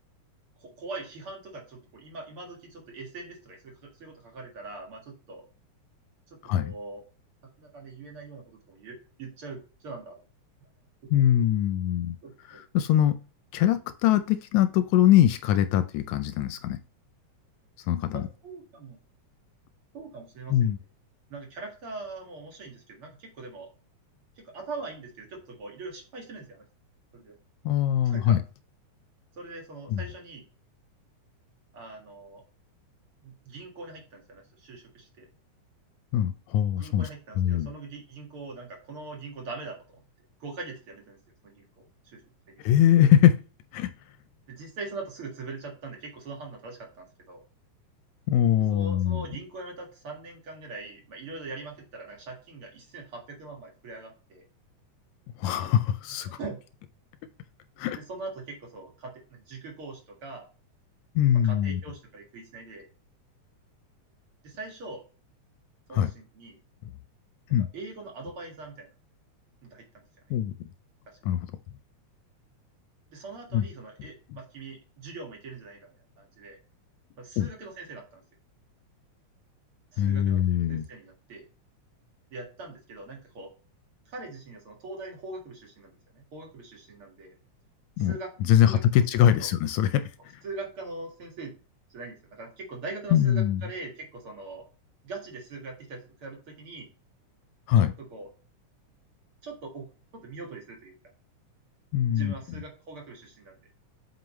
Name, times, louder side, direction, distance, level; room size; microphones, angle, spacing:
voice 1, 0.6-5.5 6.3-7.0 7.6-10.2 10.6-10.7 12.2-12.6 18.1-19.0 19.9-20.8 21.3-23.7 24.4-26.6 27.1-27.4 28.0-28.4 29.3-30.4 31.7-32.4 33.2-35.3 36.8-40.0 40.4-41.2 41.4-42.2 42.6-42.7 44.5-47.4 48.7-54.4 56.2-56.6 58.0-60.5 61.4-62.9 64.4-65.0 65.9-66.6 67.7-68.9 69.6-69.8 71.1-71.2 73.1-76.6 77.2-78.2 79.9-80.4 80.7-81.4 82.3-83.5 84.1-87.3 88.0-88.3 88.6-89.0 89.4-89.5 90.4-91.5 91.9-94.7 95.0-96.9 97.8-98.3 99.4-99.9 100.1-100.9 102.1-103.6, right 3 dB, 50° right, 2.5 m, -42 dB
voice 2, 6.4-6.7 11.1-12.2 12.5-13.2 13.5-16.8 17.9-18.3 20.5-20.8 27.7-28.4 29.9-30.0 36.1-37.1 37.4-37.7 42.6-43.4 43.7-43.9 48.3-49.3 55.4-56.4 57.8-58.0 61.2-61.8 65.9-66.1 67.5-67.7 70.3-70.5 71.2-71.5 73.5-73.6 74.3-74.4 77.4-77.5 80.0-80.8 88.0-90.1 93.1-93.6 97.7-97.9 101.9-102.3, left 11 dB, 80° left, 1.8 m, -22 dB
7.9 x 5.3 x 3.0 m
omnidirectional pair, 3.5 m